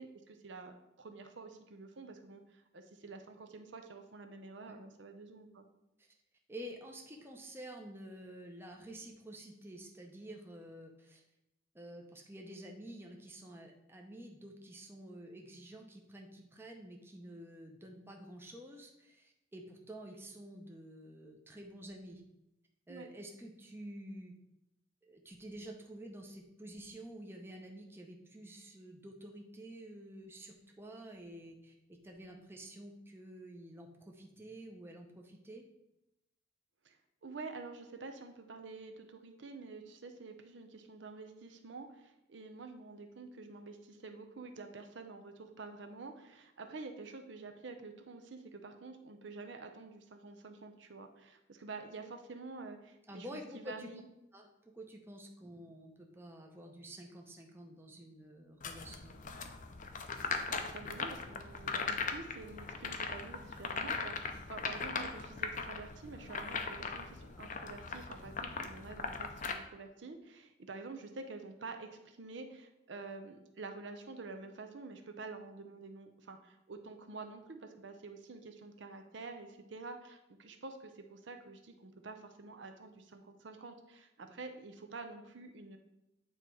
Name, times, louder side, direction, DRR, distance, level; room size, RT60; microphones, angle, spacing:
voice 1, 0.0-5.7 22.9-23.1 36.8-54.1 60.2-85.8, right 3 dB, 65° right, 6 dB, 0.7 m, -48 dB
voice 2, 6.5-11.2 11.7-22.2 22.9-24.4 25.1-35.7 53.1-53.9 54.3-59.2, right 1 dB, 10° right, 1 dB, 0.7 m, -49 dB
sound 1, 58.6-69.5, left 5 dB, 40° left, 0.5 m, -39 dB
8.9 x 3.0 x 4.6 m, 0.89 s
head